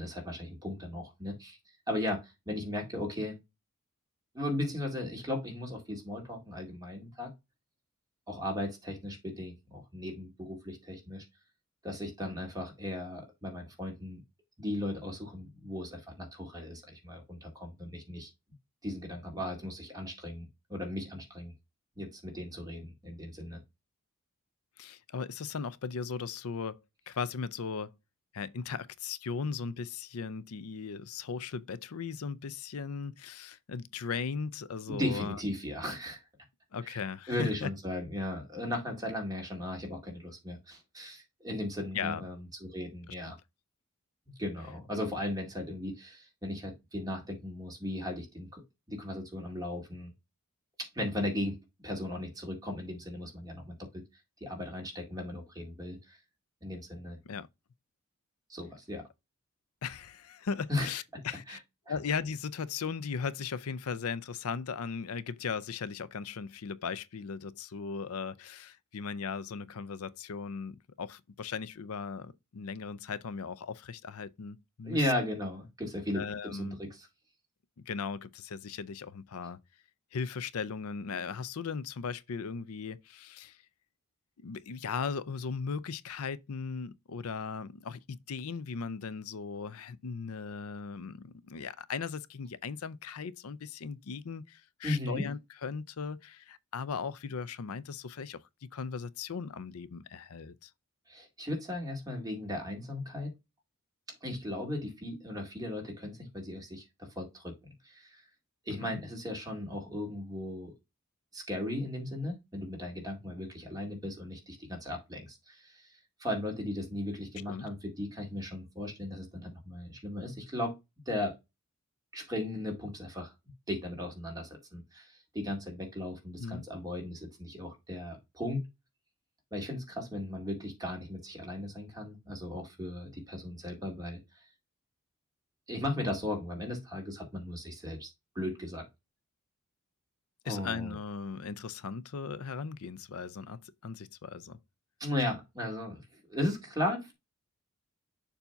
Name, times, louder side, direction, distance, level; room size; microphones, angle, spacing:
voice 1, 0.0-1.6 1.9-3.4 4.3-7.3 8.3-11.3 11.8-14.2 14.6-18.3 18.8-21.5 22.0-23.6 34.9-36.2 36.8-43.4 44.4-48.6 48.9-50.1 50.8-51.6 51.8-54.0 54.4-56.2 56.6-57.2 58.5-59.1 60.7-60.9 61.5-61.6 61.9-62.0 74.8-77.1 94.8-95.3 101.1-103.3 104.2-107.5 107.8-108.3 108.7-110.7 111.3-115.9 116.2-120.7 121.1-121.3 122.1-123.3 123.7-128.6 129.5-134.2 135.7-138.1 138.4-138.9 140.4-141.0 145.0-147.1, left 1 dB, 15° right, 2.1 m, -37 dB
voice 2, 24.8-26.8 27.1-27.9 28.3-35.4 36.7-37.7 41.9-42.3 43.1-43.3 57.3-57.5 59.8-61.6 61.9-75.0 76.1-76.8 77.8-79.6 80.1-83.6 84.4-100.7 108.8-109.0 117.5-117.7 126.4-126.6 140.4-144.6, left 5 dB, 80° left, 0.5 m, -38 dB
6.9 x 2.8 x 5.6 m
head